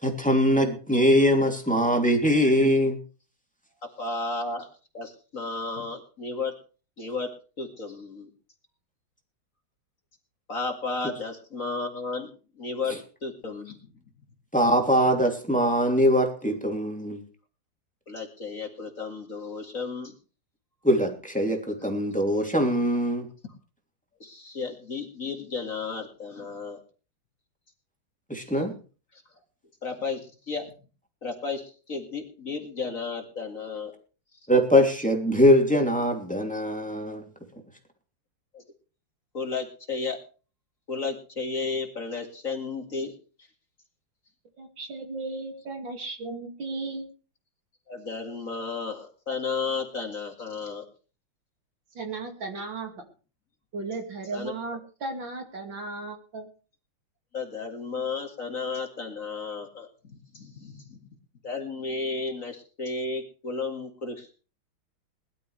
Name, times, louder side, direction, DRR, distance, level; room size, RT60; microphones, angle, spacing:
voice 1, 0.0-3.0 14.5-17.2 20.8-23.3 28.3-28.7 34.5-37.2, equal, 5° left, 3 dB, 2.7 m, -22 dB
voice 2, 4.0-4.7 4.9-6.5 7.0-7.3 7.6-8.3 10.5-12.3 12.6-13.0 13.2-13.8 18.1-20.1 23.4-23.5 24.2-26.8 28.5-28.6 29.1-29.2 29.8-30.7 31.2-33.9 38.5-38.6 39.3-40.2 40.9-43.1 47.9-50.9 54.3-54.5 57.3-61.0 61.4-64.3, left 4 dB, 40° left, 3 dB, 2.4 m, -33 dB
voice 3, 44.6-47.1 51.9-52.9 53.7-56.5, right 3 dB, 60° right, 4 dB, 3.0 m, -35 dB
21.0 x 12.0 x 3.3 m, 0.36 s
omnidirectional pair, 2.3 m